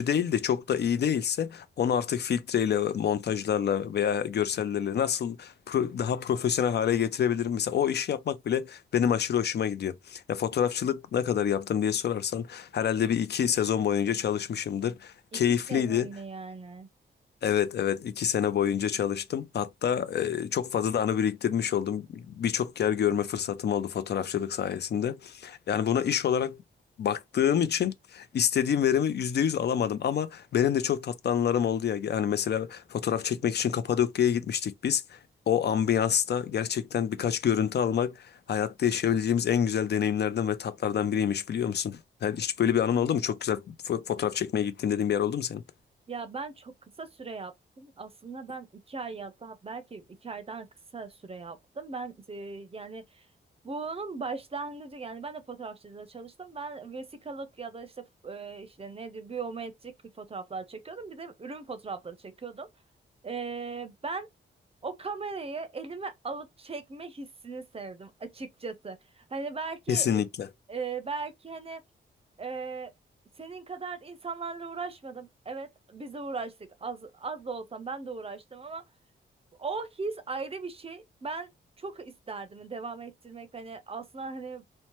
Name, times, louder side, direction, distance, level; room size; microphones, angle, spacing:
voice 1, 0.0-16.1 17.4-26.6 27.0-35.2 35.5-45.6 69.9-70.5, left 9 dB, 60° left, 0.4 m, -27 dB
voice 2, 15.3-16.9 46.1-50.7 50.9-53.3 53.6-62.7 63.2-64.3 64.8-70.2 70.7-71.8 72.4-72.9 73.4-78.8 79.6-81.5 81.8-84.8, right 4 dB, 30° right, 0.6 m, -38 dB
2.8 x 2.1 x 3.0 m
cardioid pair, 90°, 20 cm